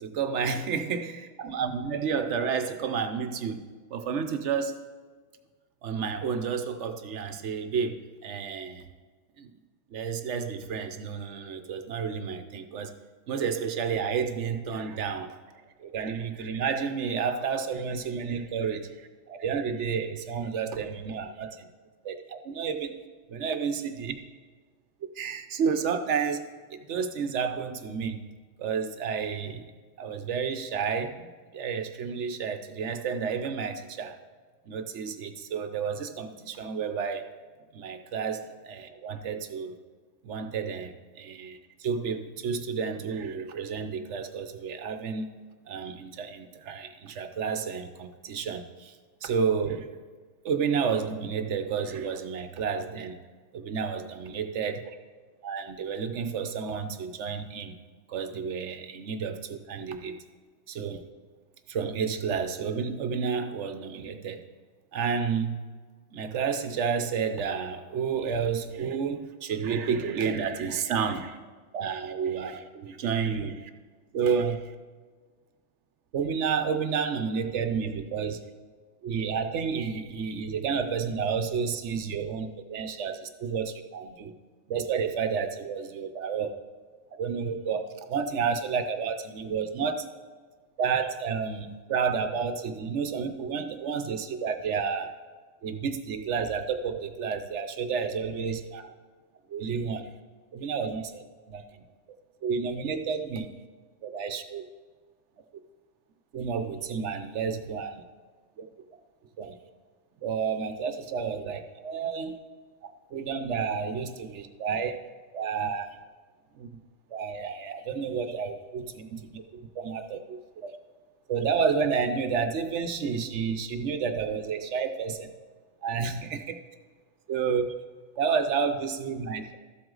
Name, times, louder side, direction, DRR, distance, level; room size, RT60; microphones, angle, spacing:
voice 1, 0.0-4.9 5.8-8.9 9.4-9.5 9.9-12.9 13.3-15.4 15.8-21.7 22.0-22.9 23.3-23.7 24.0-24.1 25.2-26.4 26.9-28.2 28.6-29.7 30.0-34.2 34.7-37.3 37.7-39.7 40.2-45.3 45.7-49.0 49.2-49.9 50.4-53.2 53.5-54.8 55.4-57.7 58.1-60.2 60.7-61.0 61.7-64.4 64.9-65.6 66.1-71.4 71.7-73.7 74.1-74.7 76.1-78.4 79.0-84.3 84.7-86.5 87.1-90.1 90.8-95.2 95.6-98.9 99.5-100.1 100.5-101.6 102.4-103.5 104.0-104.6 106.3-108.0 108.6-108.7 109.4-109.6 110.2-112.4 113.1-115.0 115.3-116.0 116.6-116.8 117.1-120.7 121.3-125.3 125.8-126.6 127.3-127.8 128.2-129.6, right 6 dB, 70° right, 8 dB, 1.0 m, -31 dB
13.0 x 7.8 x 3.8 m, 1.5 s
omnidirectional pair, 1.3 m